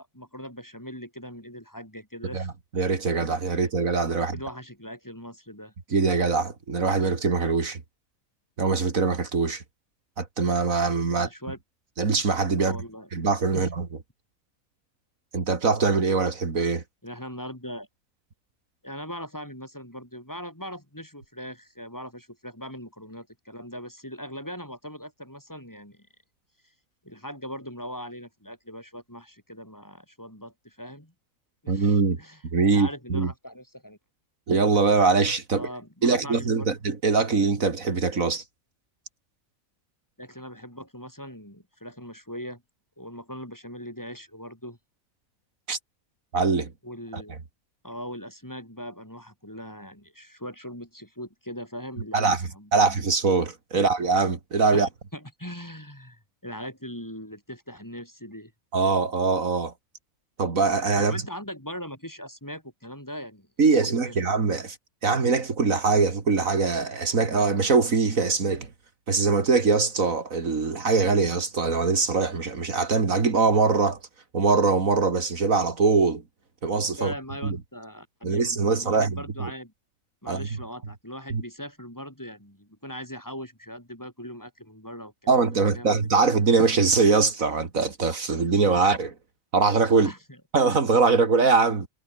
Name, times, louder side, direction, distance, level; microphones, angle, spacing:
voice 1, 0.0-2.5 4.2-5.7 11.1-11.6 12.6-13.1 13.5-13.7 17.0-17.9 18.8-26.1 27.0-31.1 31.6-34.0 35.5-36.7 40.2-42.6 43.0-44.8 46.8-47.3 47.8-53.0 53.7-53.8 54.7-58.5 61.0-63.5 63.8-64.2 77.0-79.7 80.2-85.1 85.5-86.0 89.9-90.2, equal, 15° left, 4.4 m, -40 dB
voice 2, 2.3-4.4 5.9-7.8 8.6-9.6 10.2-11.3 12.0-12.8 13.1-13.9 15.3-16.8 31.7-32.2 32.4-33.3 34.5-35.7 36.0-38.4 45.7-45.8 46.3-46.7 47.1-47.2 52.1-54.9 58.7-59.7 60.4-61.2 63.6-64.8 65.0-68.7 69.1-74.0 74.3-76.2 76.6-77.1 77.4-77.6 78.2-79.5 80.3-80.5 81.3-81.4 85.3-89.1 89.5-90.1 90.5-91.9, right 4 dB, 70° right, 2.7 m, -22 dB
omnidirectional pair, 1.5 m